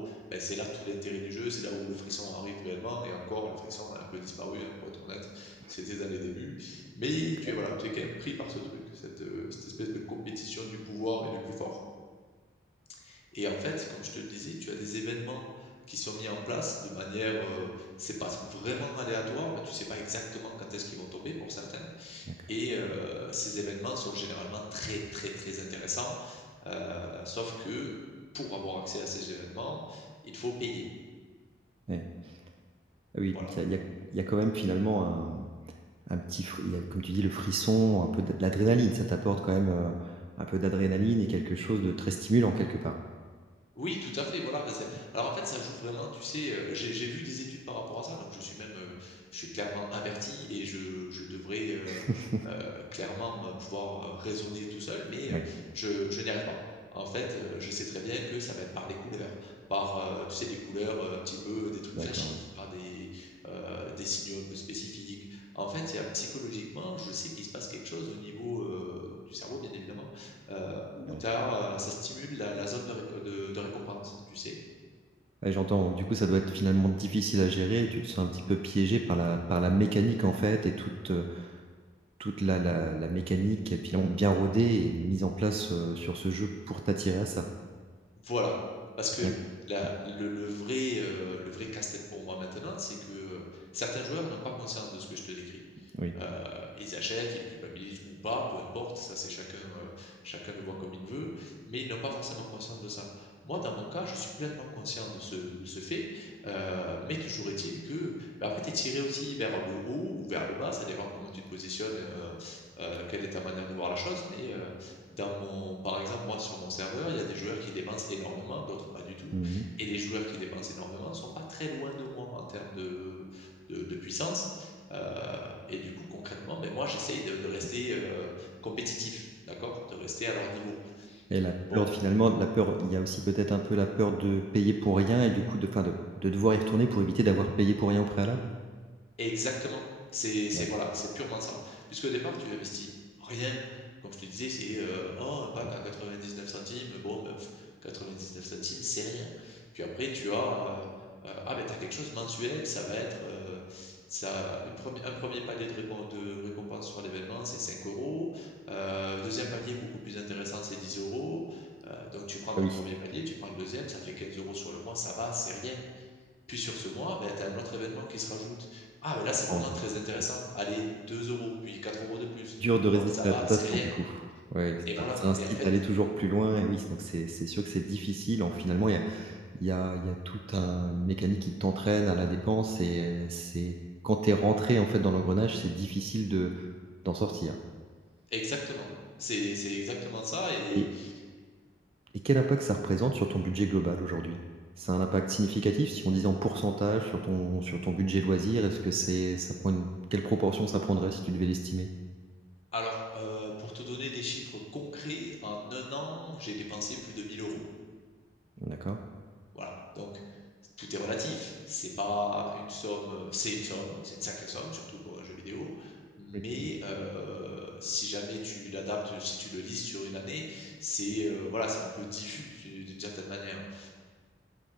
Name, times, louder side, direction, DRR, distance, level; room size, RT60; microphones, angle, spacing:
voice 1, 0.0-11.8 13.0-27.9 28.3-30.8 33.3-33.5 43.8-74.6 88.2-88.6 89.0-89.3 89.7-131.2 131.6-131.9 139.2-139.8 140.1-142.9 143.2-150.9 151.2-166.0 166.5-172.5 172.9-173.9 174.9-175.7 188.3-188.9 189.2-191.1 202.7-207.6 209.5-210.4 210.8-223.9, left 1 dB, 35° left, 1 dB, 1.0 m, -37 dB
voice 2, 31.9-32.4 33.1-33.8 34.1-35.5 36.1-43.0 51.9-52.5 55.3-55.4 61.9-62.4 71.1-71.2 75.4-81.6 82.2-87.5 89.2-89.3 95.9-96.1 119.3-119.7 131.3-138.5 140.5-140.7 162.6-162.8 169.5-169.6 170.1-170.2 172.6-174.1 174.5-174.8 175.2-183.8 184.0-186.7 187.0-187.6 190.7-190.9 192.1-194.4 194.8-201.9 208.6-209.0 216.3-216.4, right 2 dB, 35° right, 5 dB, 0.3 m, -29 dB
11.0 x 3.7 x 5.1 m, 1.5 s
head